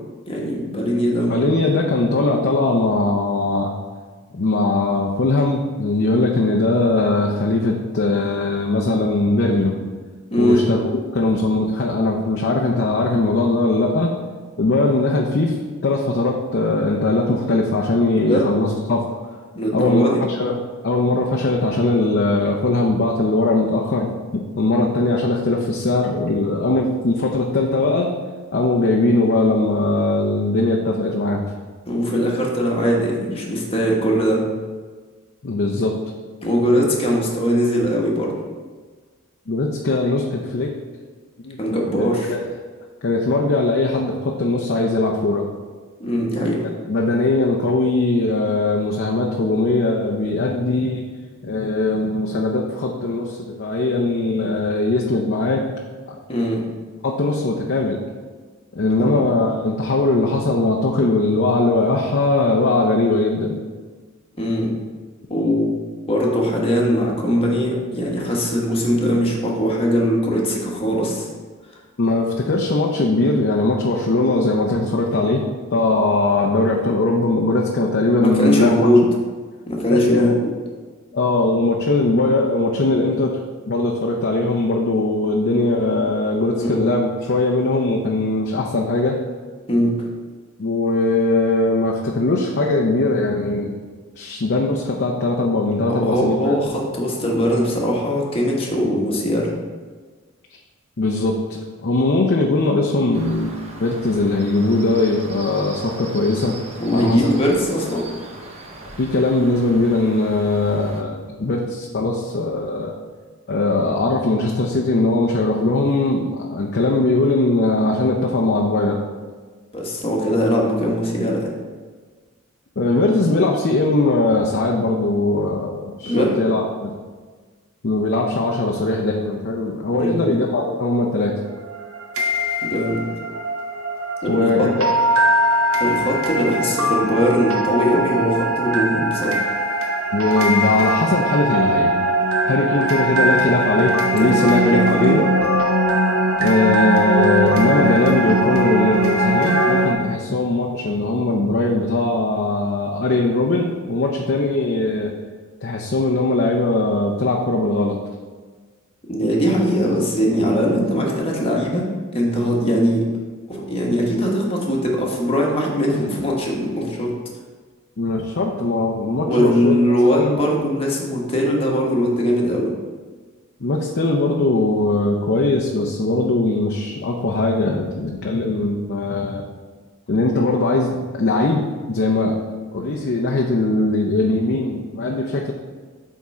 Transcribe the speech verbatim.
يعني بالينيا ده. بالينيا ده كان طالع طالع مع مع فولهام، يقول لك ان ده خليفة آه، مثلا بيرلو، امم. واشتروه. كانوا مصممين، انا مش عارف انت عارف الموضوع ده ولا لا. البايرن دخل فيه في ثلاث فترات آه، انتقالات مختلفة عشان بجد. يخلصوا الصفقة. اول للدرجه مرة دي. فشلت اول مرة فشلت عشان ال- فولهام بعت الورق متأخر. المرة التانية عشان اختلاف في السعر. والأمر الفترة التالتة بقى قاموا جايبينه بقى لما الدنيا اتفقت معاهم. وفي الاخر طلع عادي يعني مش مستاهل كل ده. بالظبط. وجوريتسكا مستواه نزل قوي برضه. جوريتسكا نسخة فليك كان جبار. كانت كانت مرجع لأي حد في خط النص عايز يلعب كورة. امم دي حقيقة. بدنيا قوي، آه، مساهمات هجومية بيأدي، آه، مساندات في خط النص دفاعيا، آه، يسند معاك. امم. خط نص متكامل. انما التحول اللي حصل مع توخيل والوقعة اللي وقعها وقعة غريبة جدا. امم. وبرضه حاليا مع كومباني يعني حاسس الموسم ده مش أقوى حاجة لكوريتسكا خالص. ما افتكرش ماتش كبير، يعني ماتش برشلونة زي ما قلت لك اتفرجت عليه بتاع دوري ابطال اوروبا. جوريتسكا تقريبا ما كانش لعب ماتش. موجود. ما كانش موجود. اه، وماتشين الباير وماتشين الانتر برضه اتفرجت عليهم برضه. الدنيا جوريتسكا لعب شوية منهم وكان مش احسن حاجة. امم. وما افتكرلوش حاجة كبيرة يعني. مش ده النسخة بتاعت تلات أربع من تلات أربع هو سنين هو فاتوا. خط وسط البلد بصراحة كيميتش وموسيالا. بالظبط. هم ممكن يكون ناقصهم فيرتز اللي هيجيبوه ده يبقى صفقة كويسة على ويجيب حسب. فيرتس أصلا. في كلام بنسبة كبيرة إن آه، فيرتز خلاص آه، آه، عرف مانشستر سيتي إن هو مش هيروح لهم. الكلام بيقول إن عشان اتفق مع البايرن. بس هو كده هيلعب مكان موسيالا يعني. آه، فيرتز بيلعب سي إم آه، ساعات برضه. آه، مش شرط بجد. يلعب. ما بيلعبش عشرة صريح دايما، فاهم؟ هو يقدر مم. يجمع هما التلاتة. جامد. الخط وانت الخط اللي بحسه في البايرن قوي أوي هو خط الهجوم بصراحة. وده على حسب حالة اللعيب. هاري كين كده كده لا خلاف عليه وليس لا خلاف عليه. آه، انما جنابري وكونر والسنين ممكن تحسهم ماتش ان هم البرايم بتاع ارين روبن، وماتش تاني آه، تحسهم ان هم لعيبه بتلعب كوره بالغلط. هي دي حقيقة بس يعني على الأقل أنت معاك تلات لعيبة. أنت هت- يعني يعني أكيد هتخبط وتبقى في برايم واحد منهم في ماتش من الماتشات. مش شرط، ما هو ماتش برشلونه والواد مثلا. برضه اللي اسمه تيل ده برضه الواد ده جامد أوي. ماكس تيل برضو آه، كويس، بس برضو مش اقوى حاجه. انت بتتكلم آه، ان انت برضو عايز لعيب زي ما اوريسي ناحيه ال- اليمين مأدي بشكل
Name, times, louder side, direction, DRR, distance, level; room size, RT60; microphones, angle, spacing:
voice 1, 0.3-1.5 10.3-10.6 18.3-18.5 19.5-20.2 31.9-34.4 36.4-38.3 41.6-42.3 46.0-46.7 56.3-56.6 59.0-59.2 64.4-64.7 65.3-65.7 66.1-71.3 78.1-79.1 79.7-80.5 86.6-86.7 89.7-90.1 95.7-99.5 106.8-108.0 119.7-121.5 126.0-126.3 130.0-130.3 132.6-133.0 134.2-134.7 135.8-139.4 144.2-145.3 159.1-163.0 163.5-167.1 169.3-172.7, equal, 25° left, -2 dB, 1.2 m, -20 dB
voice 2, 1.3-3.7 4.3-9.9 10.4-14.1 14.6-15.6 15.8-19.0 19.7-20.6 20.8-28.1 28.5-31.5 35.4-35.9 36.7-36.9 39.5-40.7 41.4-42.4 43.0-45.4 46.9-51.1 51.4-55.6 56.1-56.2 57.0-58.0 58.7-63.6 72.0-75.4 75.7-78.9 79.9-80.4 81.1-83.4 83.7-89.2 90.6-93.8 94.2-96.6 101.0-106.5 106.9-107.3 109.0-112.9 113.5-119.0 122.8-126.9 127.8-131.3 134.3-134.9 140.1-141.9 142.4-145.2 146.4-155.1 155.6-158.0 168.0-169.7 170.0-170.4 173.6-179.5 180.1-182.4 182.7-185.5, left 2 dB, 55° left, -1 dB, 0.6 m, -20 dB
sound 1, 103.1-111.0, right 2 dB, 30° right, 0.8 m, -39 dB
Revelation and Awe, 131.3-149.9, right 1 dB, 85° right, 0.9 m, -20 dB
8.2 x 3.7 x 4.2 m, 1.4 s
head